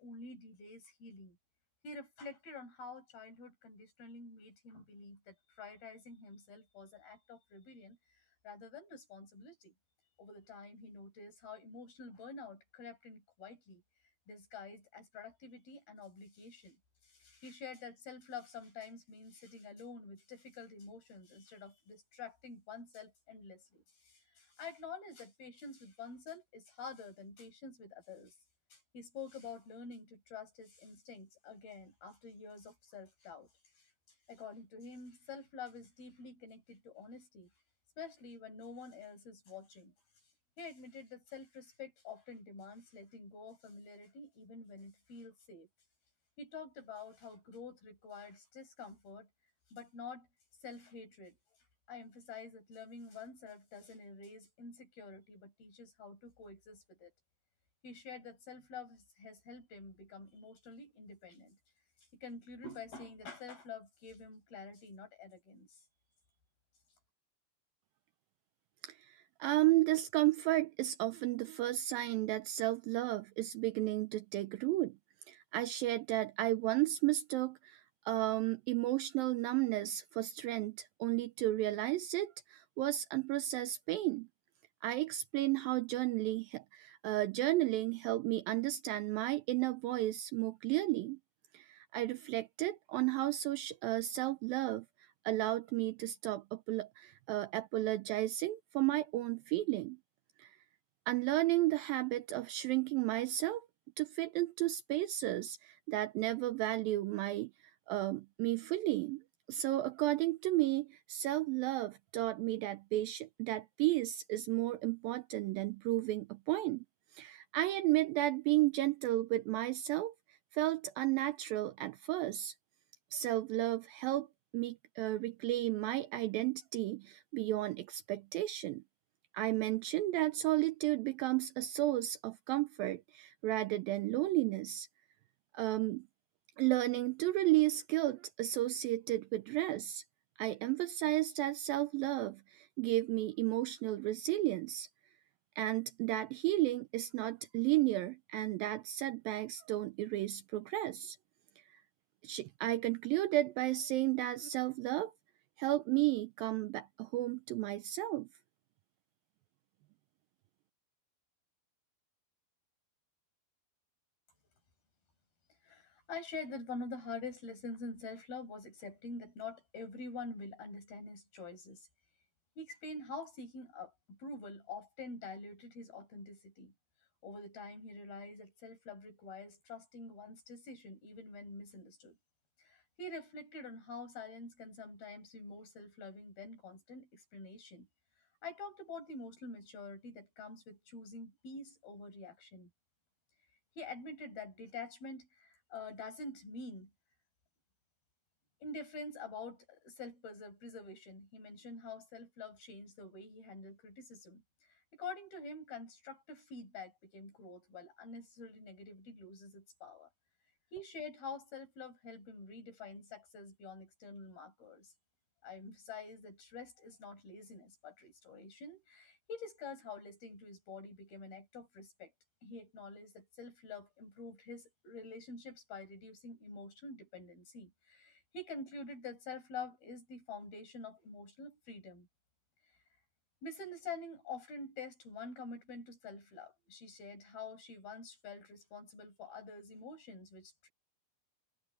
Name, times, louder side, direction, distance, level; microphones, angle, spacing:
voice 1, 0.0-1.4 1.8-8.0 8.4-9.7 10.2-13.8 14.3-16.8 17.2-28.3 28.7-33.5 34.3-37.5 38.0-39.9 40.6-45.7 46.4-49.3 49.7-50.3 50.6-51.4 51.9-57.1 57.8-61.6 62.1-65.8 165.6-171.9 172.6-176.7 177.2-182.2 182.6-187.9 188.4-192.7 193.8-196.9 198.6-204.4 204.7-210.1 210.7-214.9 215.4-222.1 222.4-232.1 233.4-240.7, left 3 dB, 60° left, 9.7 m, -47 dB
voice 2, 68.8-74.9 75.3-84.3 84.8-91.2 91.5-94.9 95.2-100.0 100.4-100.5 101.1-103.7 104.0-107.5 107.9-109.2 109.5-116.8 117.1-120.1 120.5-122.5 123.1-124.3 124.5-128.8 129.3-134.9 135.5-136.1 136.6-140.0 140.4-144.9 145.6-151.2 152.2-155.1 155.6-158.3, right 16 dB, 90° right, 2.1 m, -33 dB
omnidirectional pair, 4.8 m